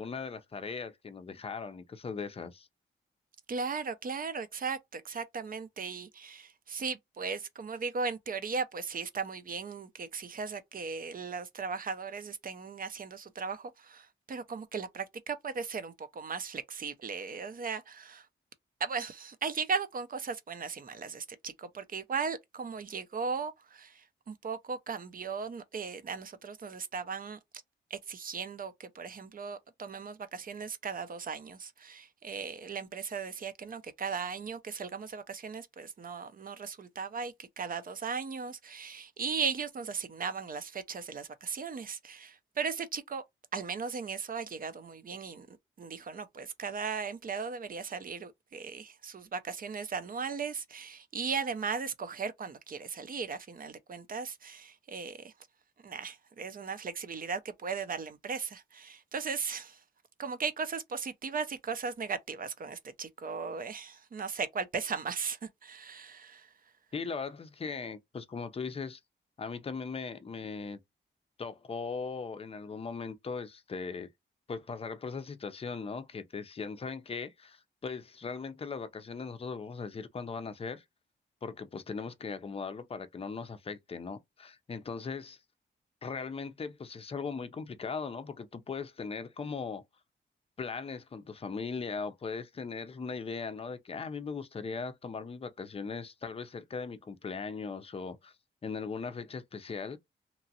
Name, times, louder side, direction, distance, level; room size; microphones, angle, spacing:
voice 1, 0.0-2.7 66.9-69.0 69.4-70.8 71.4-74.1 74.5-80.8 81.4-85.4 86.0-89.8 90.6-98.3 98.6-100.0, left 5 dB, 30° left, 0.5 m, -39 dB
voice 2, 3.5-18.3 18.8-27.4 27.9-43.2 43.5-55.3 55.8-59.8 60.2-66.5, right 5 dB, 50° right, 0.6 m, -37 dB
3.0 x 2.4 x 2.7 m
cardioid pair, 80°, 19 cm